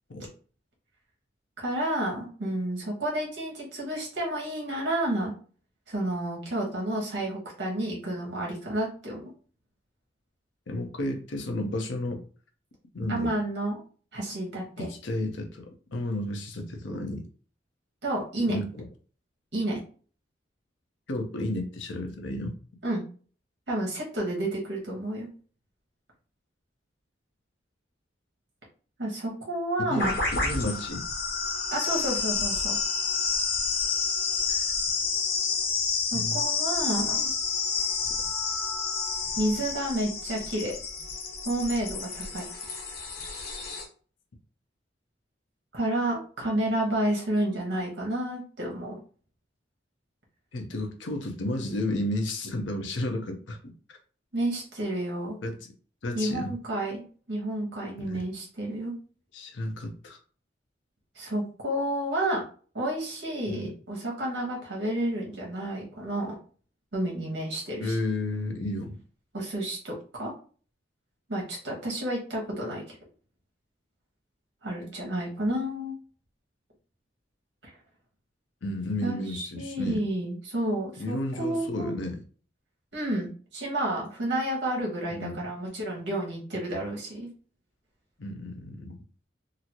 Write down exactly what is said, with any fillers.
から、うん、そこで一日潰してもいいなら、その京都の最北端に行くのもありかなって思う。え、もう一回言って、その場所の、なんだ、天の橋立行きたいだと、天の橋立と何と稲。もう一個。稲。京都稲って調べたらいいの？うん。多分セットで出てくると思うよ。あそこは、稲町。あ、そうそうそうそうそう。そこは、水がめっちゃ綺麗。透明度が高い。からカメラ映えするんじゃないかなって思え、てか、京都ってマジで海に面してたんだ。俺知らなかった。う。面してるよ。ガチ、ガ日チや本ん。海、日本海に面ね、してるよ。知らなかった。そこは美味しいお魚が食べれるんじゃないかな。海に面してるえし。ー、いいよ。お寿司とか。まあちょっと私は行ったことないけど、あるんじゃないかな。うん、海にだ面してるしね。し、そう、理そ論上そうよこ、ね。うん。し、まあ船屋があるぐらいうだかん、らもちろん漁に行ってるだろうし。うん、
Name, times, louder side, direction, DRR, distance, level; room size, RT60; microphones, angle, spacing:
voice 1, 1.6-5.3 5.9-9.3 13.1-13.8 14.1-14.9 18.0-18.6 19.5-19.8 22.8-23.0 23.7-25.3 29.0-30.3 31.7-32.8 36.1-37.3 39.4-40.8 41.4-42.4 45.7-48.9 54.3-55.4 56.1-57.0 57.3-58.9 61.1-62.4 62.7-66.3 66.9-68.0 69.3-70.3 71.3-73.0 74.6-75.9 77.6-77.7 79.0-81.9 82.9-87.3, right 1 dB, 65° right, -2 dB, 1.4 m, -30 dB
voice 2, 10.7-12.2 12.9-13.4 14.8-17.3 18.5-18.9 21.1-22.5 29.8-31.1 34.5-34.7 36.1-36.4 50.5-54.0 55.4-55.6 56.0-56.5 58.0-58.3 59.3-60.2 63.5-63.7 67.8-69.0 78.6-80.0 81.0-82.2 85.1-85.5 88.2-89.0, left 1 dB, 85° left, 3 dB, 0.7 m, -32 dB
sound 1, 30.0-43.8, left 5 dB, 55° left, 0.9 m, -29 dB
3.8 x 2.0 x 2.9 m, 0.41 s
head